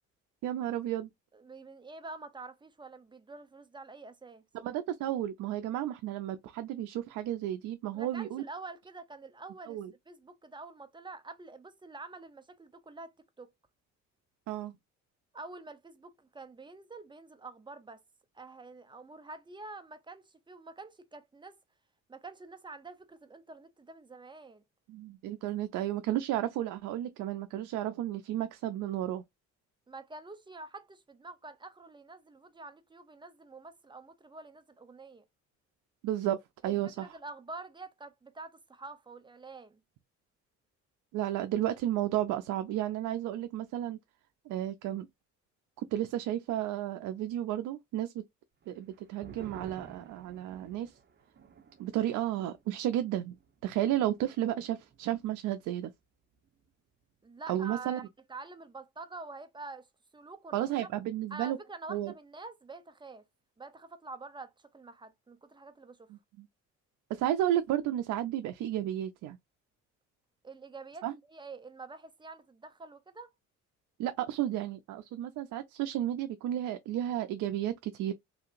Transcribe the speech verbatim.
يا نهار ابيض. من ايه بقى ما تعرفيش، ولا بيدوها الفلوس دي على اي طب اساس؟ ما ده تسول، ما هو يا جماعه، ما احنا لما حد بيشوف حاجه زي دي ما ما هو كانش بيقول الاول كده، كان الاول تسول. الفيسبوك ده اول ما طلع، قبل بص اللي عمل المشاكل دي كلها التيك توك. اه. اول ما الفيسبوك كان بينزل بينزل اخبار بس، أه امور هاديه، ما كانش فيه، ما كانش كانت الناس، ما كانش الناس عندها فكره الانترنت ده من زمان. الانترنت، ايوه، ما كانوش يعرفوا، لا هقول لك كمان، ما كانوش يعرفوا ان في مكسب من وراه. ما كانوش حدش في دماغه، كان اخره اللي ينزل فيديو على اليوتيوب، ينزل ممثل او مطرب هو اللي ينزل اغنيه. بالظبط، ايوه وفكره صح. الاخبار ديت كانت بتاعه الصحافه والاعلام. لا لا، دلوقتي الموضوع بقى صعب، يعني انا عايزه اقول لك مثلا، آه كان كنت لسه شايفه فيديو برضو ناس بت بتتهجم على على ناس بطريقه وحشه جدا. تخيلي لو طفل بقى شاف شاف مشهد زي ده، لا او مثلا هيتعلم البلطجة وهيبقى سلوكه خلاص نفسه. هيبقى بالنسبه على له فكرة انا واحدة هو. من الناس بقيت اخاف، بقيت اخاف اطلع بره اتشكل مع حد من كتر الحاجات اللي بشوفها. بس عايزه اقول لك برضو ان ساعات بيبقى فيه ايجابيات يعني. الايجابيات صح. اللي هي ايه؟ المباحث يعني تتدخل وكده. لا اقصد، يعني اقصد مثلا ساعات السوشيال ميديا بيكون ليها ليها ايجابيات كتير.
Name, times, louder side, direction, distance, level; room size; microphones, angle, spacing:
voice 1, 0.4-1.1 4.6-8.4 9.7-9.9 14.5-14.7 24.9-29.2 36.0-36.4 36.6-37.1 41.1-44.0 44.5-45.1 45.8-48.2 48.7-51.0 51.8-53.3 53.6-55.9 57.5-58.0 60.5-61.6 61.9-62.1 66.4-66.5 67.1-69.4 71.0-71.1 74.0-78.1, right 12 dB, 85° right, 0.5 m, -32 dB
voice 2, 1.3-4.4 7.9-9.8 10.1-13.5 15.3-18.0 18.3-21.6 22.1-24.6 29.9-35.2 36.6-39.8 57.2-59.9 60.1-60.9 61.3-63.2 63.6-66.1 70.4-73.3, right 3 dB, 15° right, 0.6 m, -47 dB
big thunder clap, 48.6-55.6 55.8-55.9 56.3-56.8, right 5 dB, 35° right, 0.9 m, -54 dB
3.2 x 2.8 x 2.5 m
cardioid pair, 90°, 30 cm